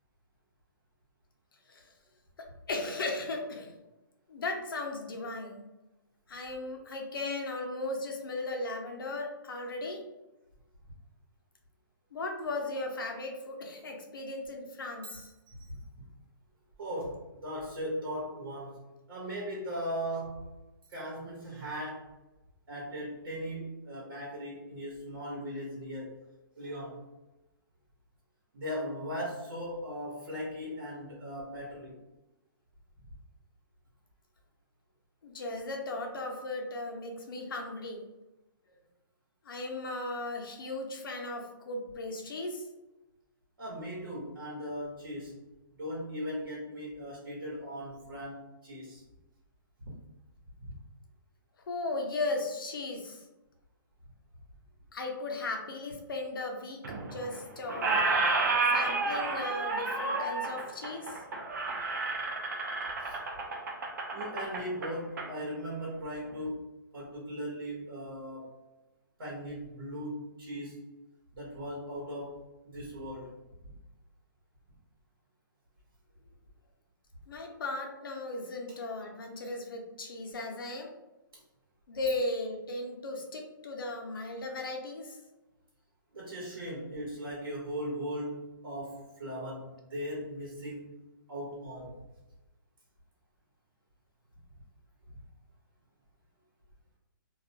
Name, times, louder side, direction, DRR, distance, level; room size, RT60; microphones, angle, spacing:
voice 1, 2.4-3.7 4.3-5.6 6.3-10.0 12.1-15.3 35.2-38.0 38.7-38.8 39.4-42.7 51.7-53.2 54.9-58.1 58.7-61.2 77.3-80.9 81.9-85.2, left 2 dB, 70° left, 2 dB, 0.6 m, -36 dB
voice 2, 15.0-15.8 16.8-20.5 20.9-22.1 22.7-26.2 26.5-27.0 28.5-32.0 43.6-45.4 45.8-49.0 50.6-50.8 63.0-63.2 64.1-66.7 66.9-68.5 69.2-70.8 71.3-72.4 72.6-73.3 73.6-73.7 86.1-90.9 91.3-92.0, equal, 80° right, -5 dB, 1.0 m, -38 dB
Squeak, 56.8-57.4 57.7-65.3, right 3 dB, 50° right, 0.4 m, -31 dB
2.3 x 2.1 x 2.7 m, 1.0 s
hypercardioid pair, 175°, 12 cm